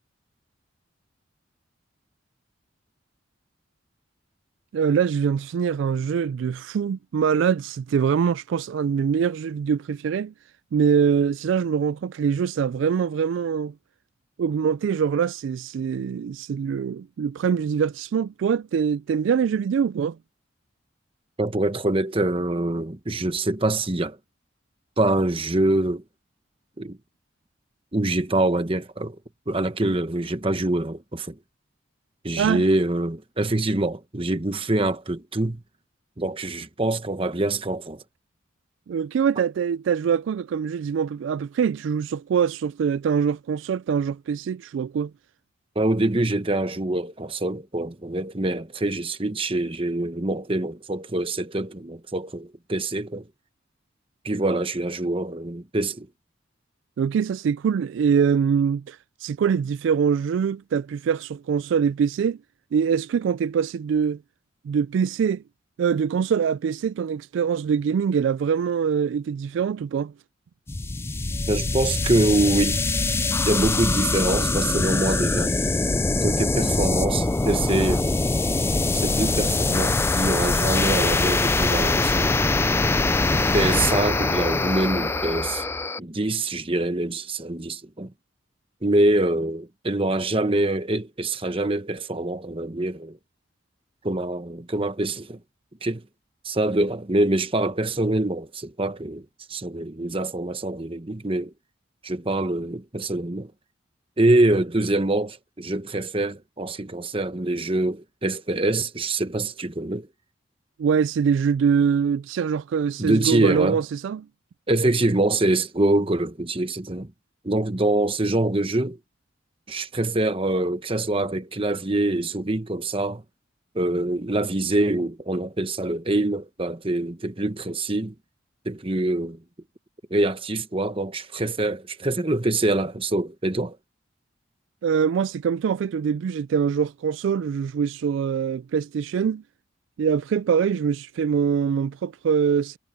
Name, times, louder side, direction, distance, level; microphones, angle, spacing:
voice 1, 4.7-10.3 10.7-13.7 14.4-20.2 32.4-32.7 38.9-45.1 57.0-62.4 62.7-64.2 64.6-65.4 65.8-70.1 110.8-114.3 134.8-139.4 140.0-142.8, right 7 dB, 75° right, 0.3 m, -23 dB
voice 2, 21.4-24.2 25.0-26.0 26.8-27.0 27.9-29.2 29.5-31.4 32.2-35.6 36.2-38.0 45.7-53.3 54.2-56.1 71.5-72.8 73.4-75.5 76.2-78.2 78.9-82.3 83.3-85.6 86.0-88.1 88.8-93.2 94.0-95.4 95.8-96.0 96.4-101.5 102.0-103.5 104.2-110.1 113.0-113.8 114.7-117.1 117.4-119.0 119.7-123.2 123.7-128.1 128.6-129.4 130.1-133.8, right 2 dB, 30° right, 1.2 m, -25 dB
sound 1, 70.7-86.0, left 2 dB, 10° left, 0.3 m, -23 dB
head